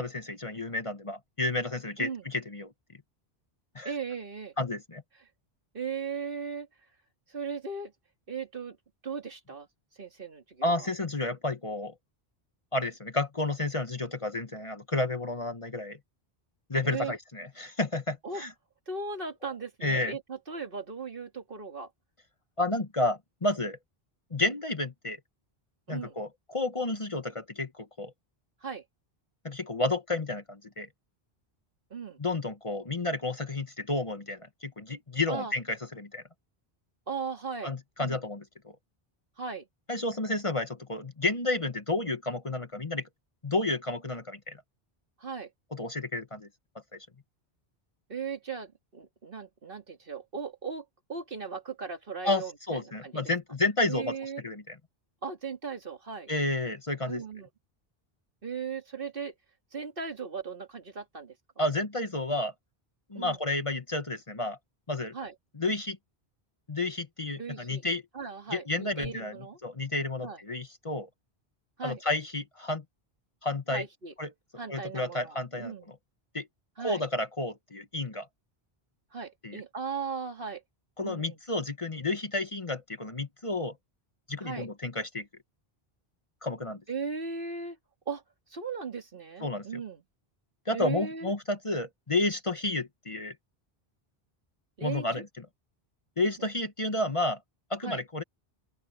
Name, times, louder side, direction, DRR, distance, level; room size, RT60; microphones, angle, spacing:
voice 1, 0.0-2.7 3.7-3.9 4.6-5.0 10.6-11.9 12.7-16.0 16.7-18.5 19.8-20.2 22.6-23.8 24.3-25.2 25.9-28.1 29.4-30.9 32.2-36.2 37.6-38.4 39.9-43.1 43.4-44.6 45.7-46.5 46.9-47.1 52.2-54.2 54.4-54.8 56.3-57.2 61.6-62.5 63.1-64.6 64.9-65.1 65.5-66.0 66.7-68.0 68.5-69.4 69.6-71.1 71.8-72.8 73.4-73.8 74.2-74.3 74.7-75.7 76.3-76.5 76.8-78.3 79.4-79.6 81.0-83.8 84.3-85.3 86.4-86.8 89.4-89.8 90.7-93.3 94.8-95.2 96.2-97.4 97.7-98.2, left 2 dB, 30° left, 1.3 m, -31 dB
voice 2, 3.8-4.5 5.7-6.7 7.3-7.9 8.3-8.8 9.0-9.7 10.0-10.9 16.8-17.1 18.2-18.5 18.9-21.9 25.9-26.2 28.6-28.8 31.9-32.2 35.3-35.5 37.1-38.2 39.4-39.7 45.2-45.5 48.1-52.5 53.0-53.2 53.9-54.4 55.2-56.3 57.1-57.5 58.4-59.3 59.7-61.4 63.1-63.4 65.1-65.3 67.4-67.8 68.1-69.6 70.2-70.4 71.8-72.0 73.7-74.1 74.6-75.9 76.8-77.0 79.1-80.6 81.0-81.4 84.4-84.7 86.9-87.8 88.1-88.2 88.5-90.0 90.7-91.3 94.8-95.2 96.4-96.5 97.8-98.0, right 5 dB, 60° right, 2.3 m, -37 dB
open air
omnidirectional pair, 1.0 m